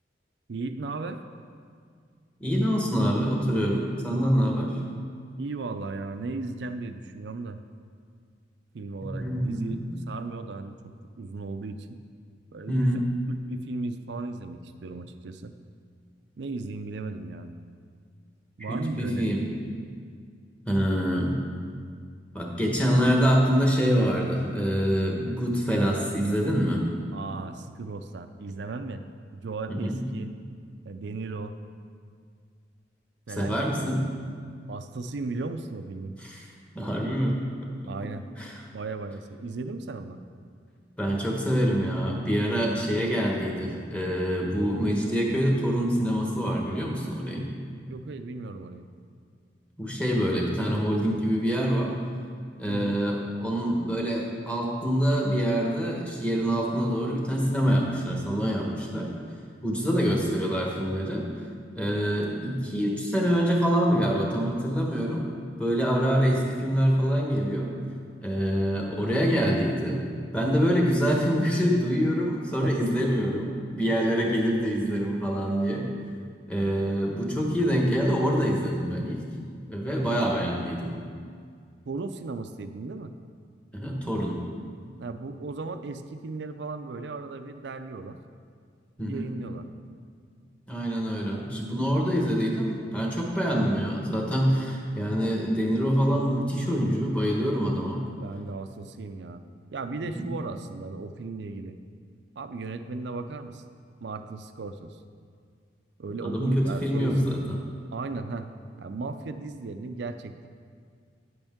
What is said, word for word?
Yiğit ne haber? İyi ne olsun abi oturuyorum. Senden ne haber? İyi vallahi ya. Ne izleyeceğim diye düşünüyorum da film olarak. Dizi sarmıyor da hani çok uzun olduğu için. Böyle güzel Hmm. Türk bir film iz- falan izlemek istiyorum açıkçası. Ne izleyeyim bilemedim ya. Var mı Kült bir bir önerin? film. Ha, bak geçenlerde aklımda şey vardı. Ee, Goodfellas izledin mi? Aa, Sıkı Dostlar. İzlemem mi? Joe Hı hı. Pesci, e, De Niro. Sever Felaket bir film. misin? Hastasıyım biliyor musun o filmin? Harbi mi? Aynen. Baya baya sev- İzledin mi sen onu? Ben çok severim ya. Bir ara şeye geldiydi. Ee, bu Mecidiyeköy'de Torun sineması var biliyor musun orayı? Yok, hayır, bilmiyorum orayı. Bu şey böyle bir tane holding gibi bir yer var. Ee, onun böyle altında bir yerde işte yerin altına doğru bir tane sinema yapmışlar, salon yapmışlar. Ucuza da gösteriyorlar filmleri. Ee, iki üç sene önce falandı galiba tam hatırlamıyorum. Böyle ara ara eski filmler falan geliyor. Ee, oraya geldiydi. Ben de böyle güzel filmleri duyuyorum sonra izlemiyorum. Bir yerlere gelir de izlerim falan diye. Ee, bu çok iyi denk geldi. Orada izledim ben ilk. Ve bayağı beğendiydim. Torun sineması dedin değil mi? Aha, Torun. Ha, bu o zaman eski filmleri falan böyle arada bir derliyorlar. Hı hı. Yayınlıyorlar. Aynen öyle. İşte bunu orada izlediydim. Ben çok beğendim ya. Zaten yani De Niro falan müthiş oyuncu. Bayılıyorum adama. Ben de hastasıyım ya. Ya bir de şu var aslında hani o filmle ilgili. Abi yönetmenine bakar mısın? Martin Scorsese. Öyle Adamın kötü filmi yok versiyonu. zaten. Aynen ha. Yani mafya dizilerini gerçekten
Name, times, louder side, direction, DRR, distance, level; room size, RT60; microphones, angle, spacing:
voice 1, 0.5-1.2 5.4-7.6 8.7-9.8 10.1-10.8 11.2-12.0 12.5-13.0 13.3-15.5 16.4-17.5 18.6-19.3 27.1-29.0 29.3-30.3 30.8-31.6 33.3-33.7 34.0-34.2 34.7-36.1 37.9-38.2 38.7-40.2 47.9-48.9 52.6-53.0 72.6-72.9 80.4-80.8 81.9-83.1 85.0-88.2 89.1-89.7 98.2-99.4 99.7-101.8 102.4-103.6 104.0-105.0 106.0-107.1 107.9-108.5 108.8-110.5, right 3 dB, 70° right, 9 dB, 0.5 m, -36 dB
voice 2, 2.4-4.8 9.0-9.8 12.7-13.0 18.6-19.5 20.7-21.4 22.3-26.8 29.7-30.0 33.4-34.0 36.2-36.4 36.7-37.4 38.4-38.5 41.0-47.5 49.8-51.9 52.6-59.1 59.6-61.3 61.7-65.3 65.6-67.7 68.2-70.0 70.3-75.9 76.5-79.2 79.7-80.9 83.7-84.3 89.0-89.3 90.7-98.0 100.1-100.3 106.2-107.6, equal, 5° left, -1 dB, 1.1 m, -25 dB
9.5 x 7.9 x 3.6 m, 2.1 s
head